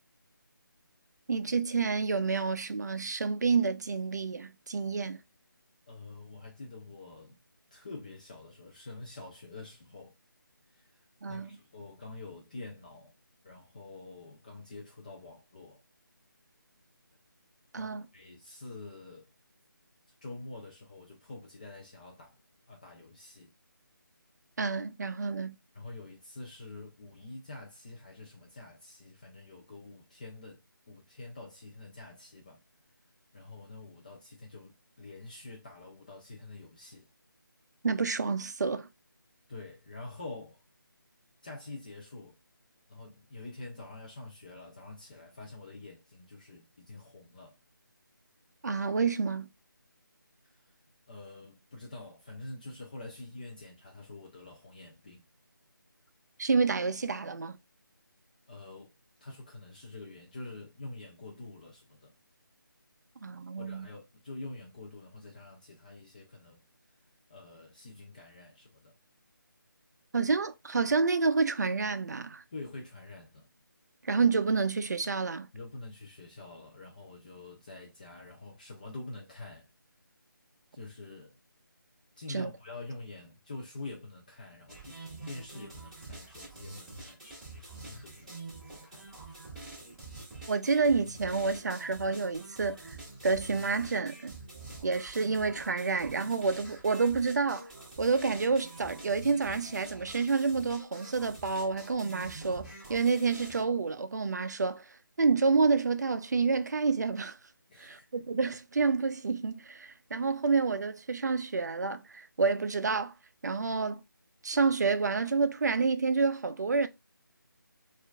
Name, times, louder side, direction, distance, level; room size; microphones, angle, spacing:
voice 1, 1.3-5.2 11.2-11.5 17.7-18.1 24.6-25.6 37.8-38.9 48.6-49.5 56.4-57.6 63.2-63.9 70.1-72.4 74.0-75.5 82.3-82.5 90.5-93.0 93.2-94.3 94.8-97.7 98.0-104.9 105.2-107.4 107.8-113.1 113.4-114.0 114.4-116.9, right 4 dB, 55° right, 0.5 m, -29 dB
voice 2, 5.9-7.4 7.7-10.2 10.7-10.9 11.3-13.1 13.4-15.8 17.7-19.3 20.2-22.4 22.7-23.5 25.7-32.6 33.3-37.1 39.5-40.6 41.4-42.4 42.9-47.6 50.4-50.7 51.1-55.2 58.5-58.9 59.2-62.1 63.6-66.6 67.3-68.9 72.5-73.5 75.5-79.7 80.7-81.4 82.2-85.0 85.2-87.2 87.5-88.3 88.8-89.1 107.7-108.1, left 2 dB, 25° left, 0.4 m, -46 dB
sound 1, 84.7-103.6, right 2 dB, 5° right, 1.7 m, -47 dB
4.2 x 2.5 x 2.3 m
figure-of-eight pair, 160°, 11 cm